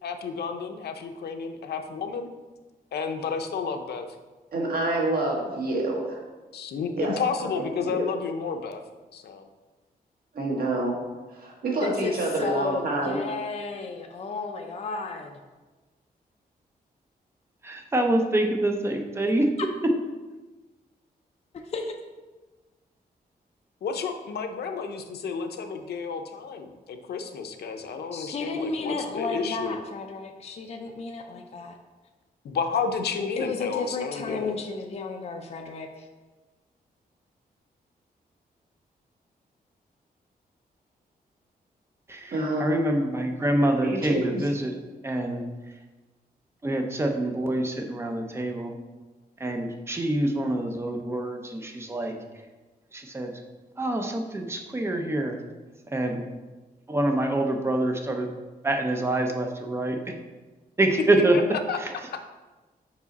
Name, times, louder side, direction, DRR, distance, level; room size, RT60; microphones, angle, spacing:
voice 1, 0.0-2.3 2.9-4.0 6.5-8.8 9.1-9.5 23.8-29.8 32.4-34.6 61.2-61.8, left 5 dB, 85° left, 6 dB, 0.6 m, -31 dB
voice 2, 4.5-6.2 6.9-7.1 7.5-8.0 10.3-10.9 11.3-13.2 42.3-42.7 43.8-44.2, right 2 dB, 70° right, -2 dB, 1.5 m, -27 dB
voice 3, 11.8-15.4 21.5-21.9 28.1-31.8 33.4-36.1, left 4 dB, 40° left, 4 dB, 0.5 m, -33 dB
voice 4, 17.6-19.5 42.1-44.7 45.0-45.4 46.6-48.7 49.4-52.1 52.9-53.3 53.8-55.4 55.9-56.2 56.9-58.3 58.6-60.0 60.8-61.4 61.8-61.9, right 1 dB, 15° right, 3 dB, 0.6 m, -26 dB
5.5 x 4.8 x 4.1 m, 1.2 s
wide cardioid pair, 150°, 16 cm